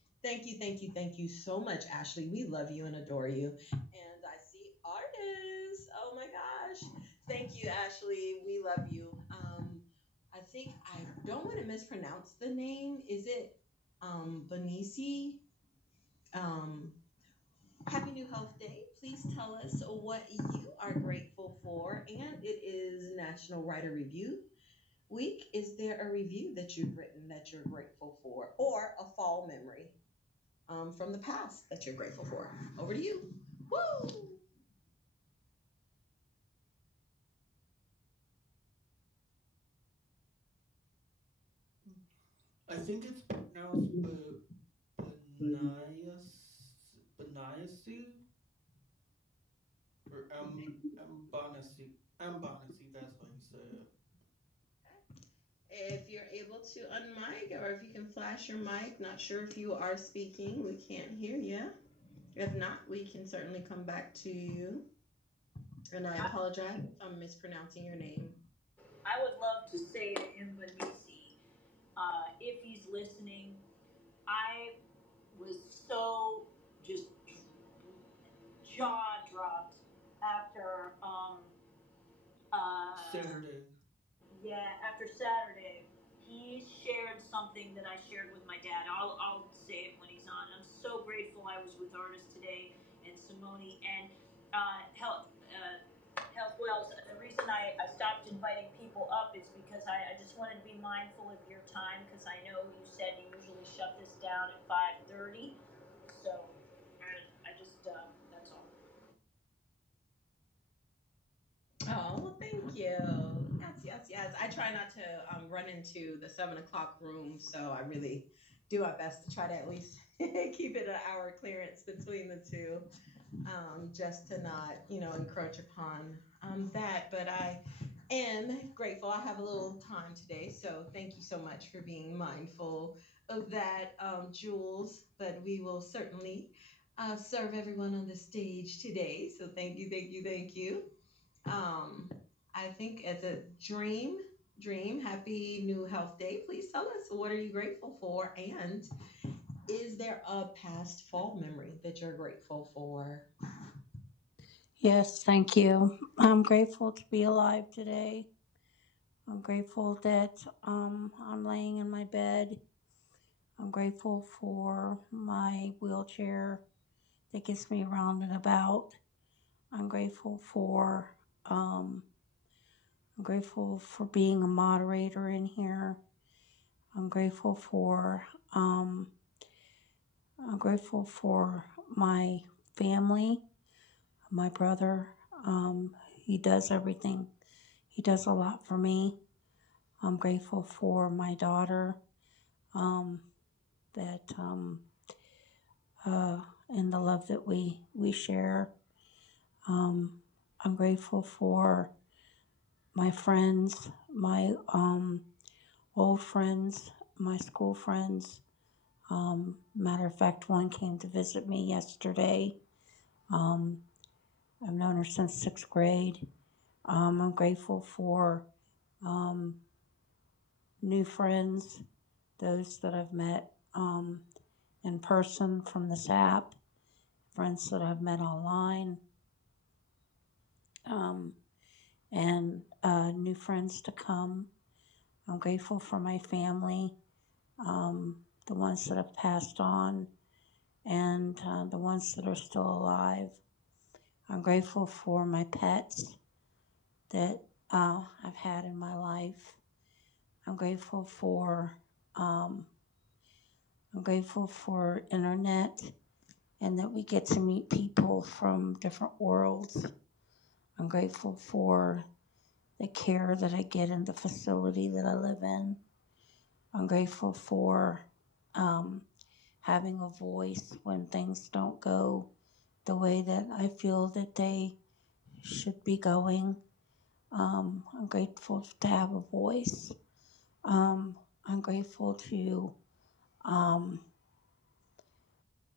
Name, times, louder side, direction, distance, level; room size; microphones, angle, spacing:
voice 1, 0.2-9.8 10.3-13.5 14.0-15.3 16.3-16.9 17.8-24.8 25.1-29.9 30.7-34.4 43.7-44.1 45.4-45.9 50.4-51.0 54.8-55.0 55.7-64.9 65.5-68.3 111.8-140.8 141.4-142.1 142.5-144.3 144.6-154.1, left 2 dB, 35° left, 0.9 m, -40 dB
voice 2, 42.7-44.6 45.0-48.2 50.1-50.6 51.0-51.9 52.2-53.8 82.9-83.7, right 1 dB, 40° right, 2.2 m, -47 dB
voice 3, 68.8-83.2 84.2-109.1, left 2 dB, 10° left, 1.8 m, -42 dB
voice 4, 154.8-158.2 159.3-162.6 163.6-166.6 167.3-168.8 169.7-171.1 171.4-172.0 173.2-176.0 176.9-179.1 180.4-182.4 182.8-183.4 184.3-187.3 188.0-189.1 190.0-191.9 192.7-193.2 193.9-194.8 196.0-198.7 199.6-200.1 200.6-201.9 203.0-205.2 206.0-208.4 209.0-212.5 213.3-213.8 214.6-216.2 216.8-218.4 219.0-219.5 220.8-221.8 222.4-223.4 223.7-224.2 224.8-226.4 227.4-229.0 230.8-231.3 232.1-234.4 235.3-236.9 237.6-238.1 238.5-240.1 240.8-243.3 244.3-246.1 247.1-247.4 247.7-249.3 250.5-251.7 252.1-252.6 253.9-255.9 256.6-259.9 260.8-262.1 262.8-265.8 266.7-268.0 268.5-269.0 269.6-272.2 272.9-274.7 275.4-276.6 277.3-279.9 280.6-281.2 281.4-282.7 283.4-284.0, left 6 dB, 70° left, 0.4 m, -31 dB
14.0 x 5.0 x 2.6 m
head